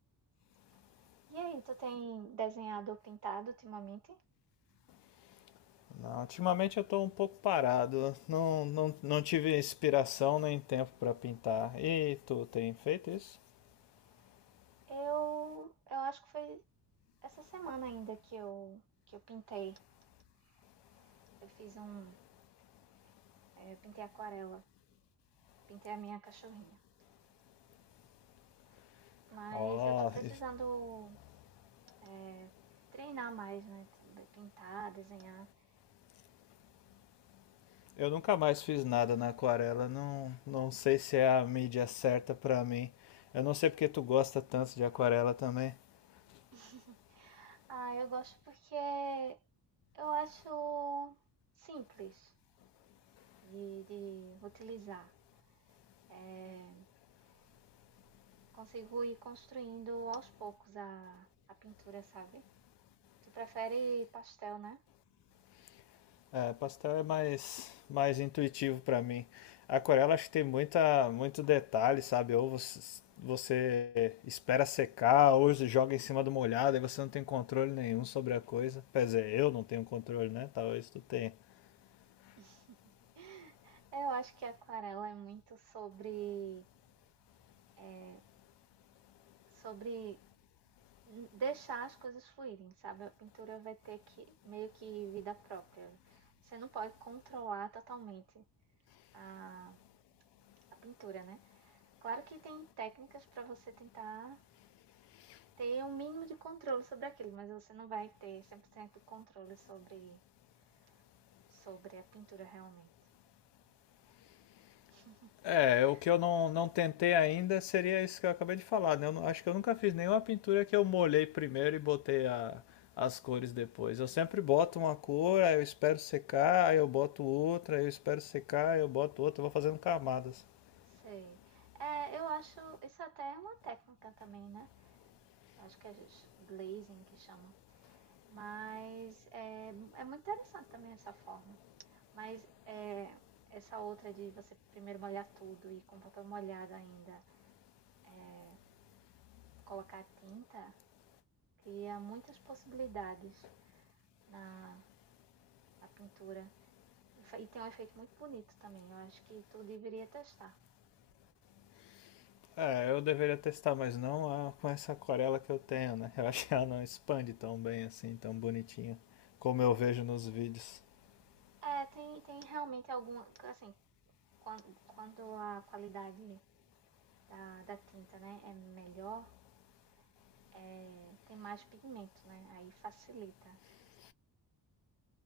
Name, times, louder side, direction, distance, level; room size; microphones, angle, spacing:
voice 1, 1.3-4.2 14.9-16.6 17.2-18.8 19.1-19.8 21.4-22.2 23.6-24.6 25.7-26.8 29.3-31.2 32.0-32.5 32.9-35.5 46.5-49.4 49.9-51.2 51.6-52.3 53.4-55.1 56.1-56.9 58.5-62.4 63.3-64.8 82.4-82.6 83.2-86.6 87.8-88.2 89.5-90.2 91.1-98.4 99.1-99.8 100.8-104.4 105.6-110.2 111.5-112.9 114.9-115.3 115.7-116.0 130.9-134.7 135.6-137.5 137.9-138.0 138.3-141.6 141.9-143.2 143.5-147.2 148.0-148.6 149.7-150.7 151.6-153.5 153.8-153.9 154.3-154.8 155.8-156.5 157.2-160.6 171.6-173.7 174.4-176.4 177.3-179.3 180.5-183.8, right 6 dB, 80° right, 0.9 m, -44 dB
voice 2, 6.0-13.3 29.5-30.3 38.0-42.9 43.3-45.7 66.3-69.2 69.7-81.3 115.4-122.6 123.0-130.3 162.6-169.0 169.4-170.8, left 11 dB, 90° left, 0.5 m, -32 dB
2.2 x 2.1 x 2.7 m
wide cardioid pair, 155°, 40 cm